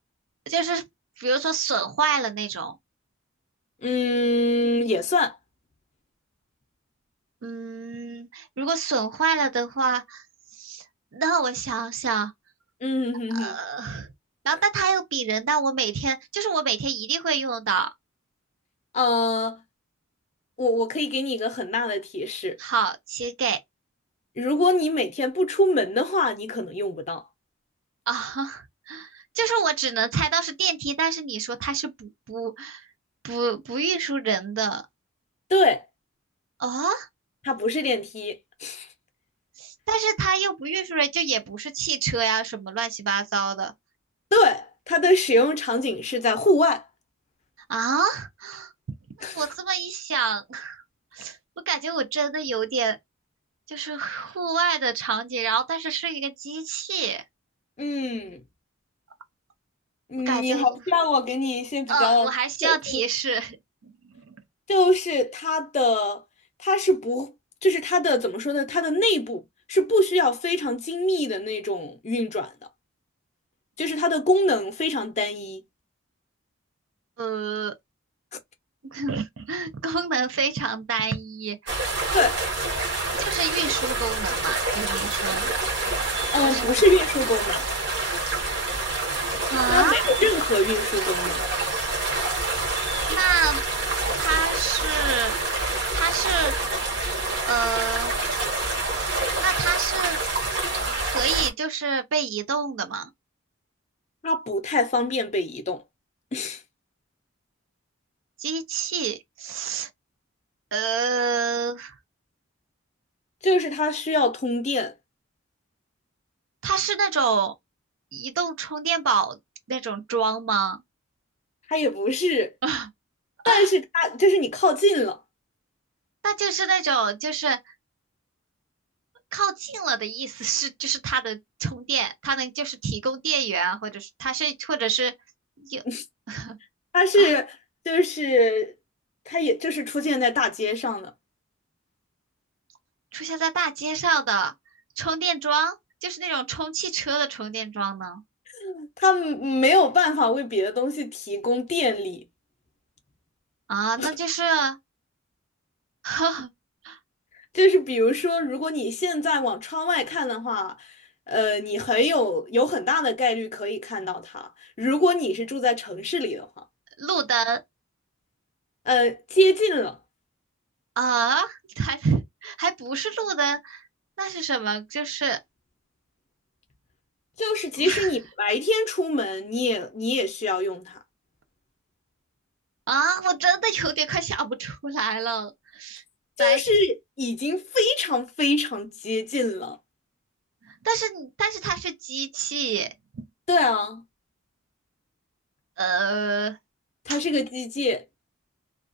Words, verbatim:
就是比如说损坏了那种。嗯，也算。嗯，如果损坏了的话，那我想想，嗯哼哼。呃，然后但它又比人大，我每天就是我每天一定会用到。呃，我我可以给你一个很大的提示，好，请给如果你每天不出门的话，你可能用不到。啊，就是我只能猜到是电梯，但是你说它是不不不不运输人的。对，哦，它不是电梯。但是它又不运输人，就也不是汽车呀，什么乱七八糟的。对，它的使用场景是在户外。啊。我这么一想，我感觉我真的有点就是户外的场景，然后但是是一个机器。嗯，我感觉，你好让我给你一些比呃，较我还需要提示。就是它的，它是不，就是它的怎么说呢？它的内部是不需要非常精密的那种运转的，就是它的功能非常单一。呃，功能非常单一。对。就是运输功能嘛，就是你说的。嗯，不是运输功能，它没啊，有任何运输功能。那它是它是呃，那它是可以就是被移动的吗？它不太方便被移动。机器，呃，就是它需要通电。它是那种移动充电宝那种装吗？它也不是，但是它就是你靠近了。那就是那种就是靠近了的意思是，就是它的充电，它能就是提供电源，或者是它是或者是有它是就是它也就是出现在大街上的。出现在大街上的充电桩，就是那种充汽车的充电桩呢？它没有办法为别的东西提供电力。啊，那就是，就是比如说，如果你现在往窗外看的话，呃，你很有有很大的概率可以看到它。如果你是住在城市里的话，路灯呃，接近了。啊，还还不是路灯，那是什么？就是就是即使你白天出门，你也你也需要用它。啊，我真的有点快想不出来了。就是已经非常非常接近了。但是但是它是机器。对啊。呃，它是个机械。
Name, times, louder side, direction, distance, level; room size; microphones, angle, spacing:
voice 1, 0.5-0.8 1.2-2.7 7.4-10.2 10.6-10.8 11.1-12.3 13.3-14.1 14.4-17.9 22.6-23.6 28.1-32.8 33.2-34.8 36.6-37.1 39.6-43.7 47.7-48.7 49.3-50.8 51.1-51.4 51.7-53.0 53.7-57.2 60.3-60.8 61.9-63.6 63.8-64.3 77.2-77.7 78.9-81.7 83.2-85.5 86.4-86.8 89.5-90.1 93.1-93.6 94.2-95.4 95.9-96.5 97.5-98.1 99.4-100.2 101.0-103.1 108.4-109.9 110.7-111.9 116.6-117.5 118.1-119.4 119.7-120.8 122.6-122.9 123.4-123.7 126.2-127.6 129.3-135.1 135.6-135.8 136.3-136.6 137.2-137.3 143.1-144.5 145.0-145.8 146.0-148.2 153.7-154.8 156.0-156.5 156.8-157.0 167.0-167.6 171.0-173.8 174.2-175.4 177.8-178.1 182.9-186.0 186.4-186.6 190.8-193.2 195.8-196.6 197.1-197.2, right 5 dB, 80° right, 0.5 m, -26 dB
voice 2, 3.8-5.4 12.8-13.6 18.9-19.6 20.6-22.6 24.4-27.2 35.5-35.8 37.4-38.9 44.3-46.8 49.2-49.5 57.8-58.4 60.1-62.3 62.6-63.0 64.7-66.2 66.6-67.3 67.6-69.4 69.7-72.5 73.8-75.6 82.1-82.4 86.3-87.6 89.7-91.4 104.2-105.8 106.3-106.6 113.4-114.9 121.7-122.5 123.5-125.2 135.8-136.0 136.9-137.6 137.9-138.7 139.3-141.1 148.6-152.2 154.0-154.1 157.5-160.7 161.3-164.5 164.8-166.5 168.9-170.0 177.4-181.0 186.4-189.8 193.5-194.0 197.1-198.0, left 2 dB, 35° left, 0.5 m, -23 dB
sound 1, 81.7-101.5, right 2 dB, 60° right, 0.9 m, -27 dB
2.3 x 2.3 x 2.5 m
head